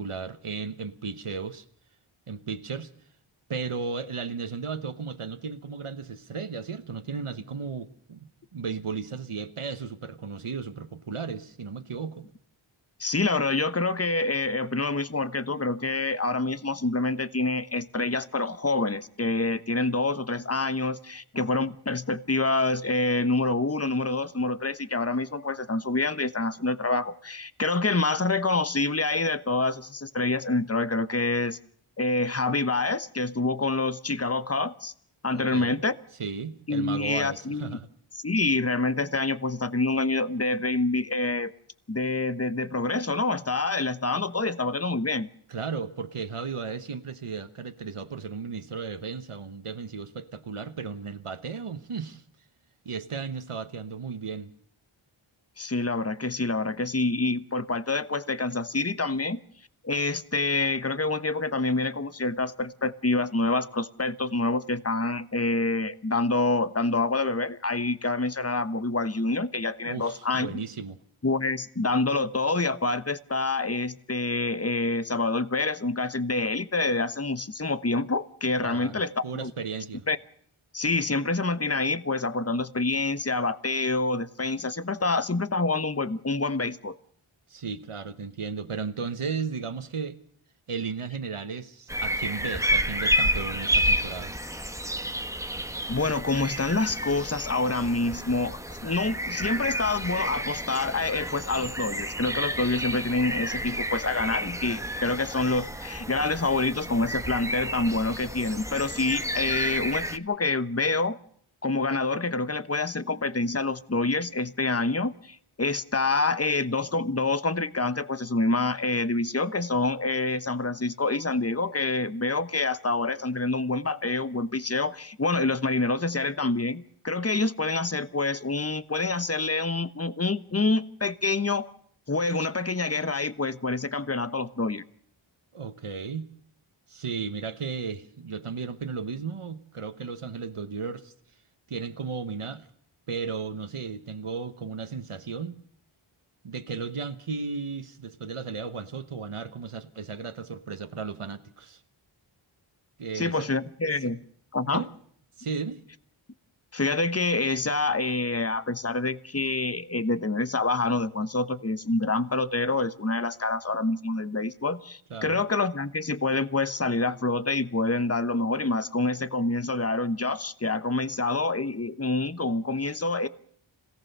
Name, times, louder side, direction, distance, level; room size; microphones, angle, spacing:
voice 1, 0.0-1.6 2.3-2.9 3.5-12.3 35.3-35.8 36.2-37.9 45.5-52.2 52.8-54.5 69.8-71.0 78.6-80.1 87.5-90.2 90.7-94.4 135.5-136.3 136.9-141.1 141.7-142.7 143.1-145.6 146.4-151.8 153.0-153.5 154.6-154.9 155.4-155.8 165.1-165.4, right 5 dB, 90° right, 1.0 m, -35 dB
voice 2, 13.0-31.6 32.0-34.9 35.2-35.9 36.7-37.8 38.2-41.5 41.9-45.3 55.6-59.4 59.8-70.5 71.2-79.5 80.1-80.2 80.7-87.0 95.9-111.2 111.6-131.7 132.1-134.8 153.1-154.2 154.5-154.8 156.7-173.3, left 3 dB, 30° left, 1.1 m, -27 dB
sound 1, 91.9-110.2, equal, 5° right, 1.2 m, -30 dB
26.0 x 17.5 x 6.7 m
wide cardioid pair, 45°, 49 cm